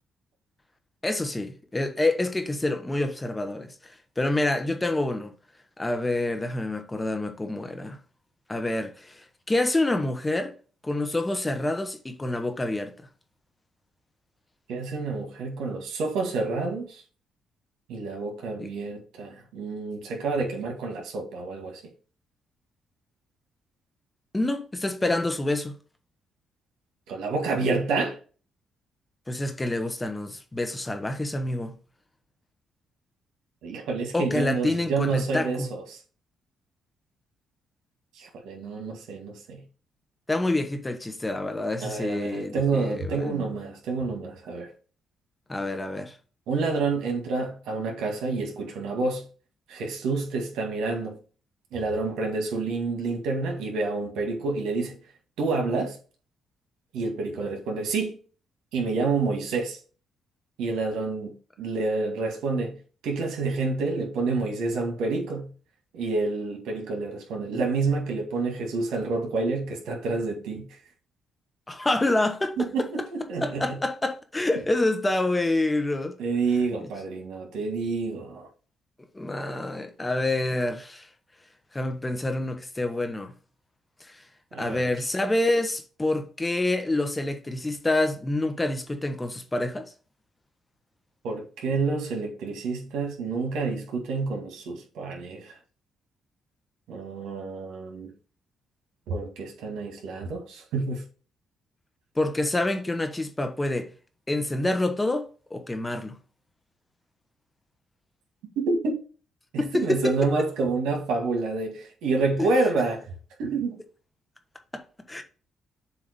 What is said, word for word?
Eso sí, e- e- es, que hay que ser muy observadores. Pero mira, yo tengo uno. A ver, déjame acordarme cómo era. A ver, ¿qué hace una mujer con los ojos cerrados y con la boca abierta? ¿Qué hace una mujer con los ojos cerrados y la boca Y- abierta? Mm, se acaba de quemar con la sopa o algo así. No, está esperando su beso. ¿Con la boca abierta? Pues es que le gustan los besos salvajes, amigo. Híjole, es O que que yo la no, tienen yo con no el soy de taco. esos. Híjole, no, no sé, no sé. Está muy viejito el chiste, la verdad. A Ese sí ver, a ver, tengo, dije, tengo uno bueno. más, tengo uno más, a ver. A ver, a ver. Un ladrón entra a una casa y escucha una voz. Jesús te está mirando. El ladrón prende su lin- linterna y ve a un perico y le dice, ¿tú hablas? Y el perico le responde, sí, y me llamo Moisés. Y el ladrón le responde, ¿qué clase de gente le pone Moisés a un perico? Y el perico le responde, la misma que le pone Jesús al Rottweiler que está atrás de ti. ¡Hala! Eso está bueno. Te digo, padrino, te digo. Ay, a ver, déjame pensar uno que esté bueno. A A ver, ver. ¿sabes por qué los electricistas nunca discuten con sus parejas? ¿Por qué los electricistas nunca discuten con sus parejas? Mm, ¿porque están aislados? Porque saben que una chispa puede encenderlo todo o quemarlo. Este me sonó más como una fábula de... Y recuerda.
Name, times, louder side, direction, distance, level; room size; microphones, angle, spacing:
voice 1, 1.0-5.3 5.8-8.0 8.5-10.5 10.8-13.1 18.6-18.7 24.3-25.7 29.3-31.8 34.1-35.7 40.3-43.4 45.5-46.2 71.7-72.6 73.4-76.2 79.1-81.1 81.7-83.3 84.5-89.9 102.2-103.9 104.3-105.2 105.5-106.2 109.6-110.2 112.4-112.5 114.7-114.8 115.1-115.2, left 2 dB, 15° left, 1.0 m, -27 dB
voice 2, 14.7-17.0 17.9-21.8 27.1-28.2 33.6-35.8 38.2-39.6 41.8-44.7 46.5-49.2 49.7-51.2 51.7-55.0 55.4-56.0 56.9-58.1 58.7-59.8 60.6-62.8 63.0-65.5 65.9-70.7 72.6-73.8 76.2-78.5 84.5-84.9 91.2-95.5 96.9-98.1 99.1-101.0 108.6-109.0 109.5-113.0 113.4-113.8, right 3 dB, 85° right, 1.9 m, -28 dB
7.3 x 2.8 x 5.1 m
cardioid pair, 90°, 0 cm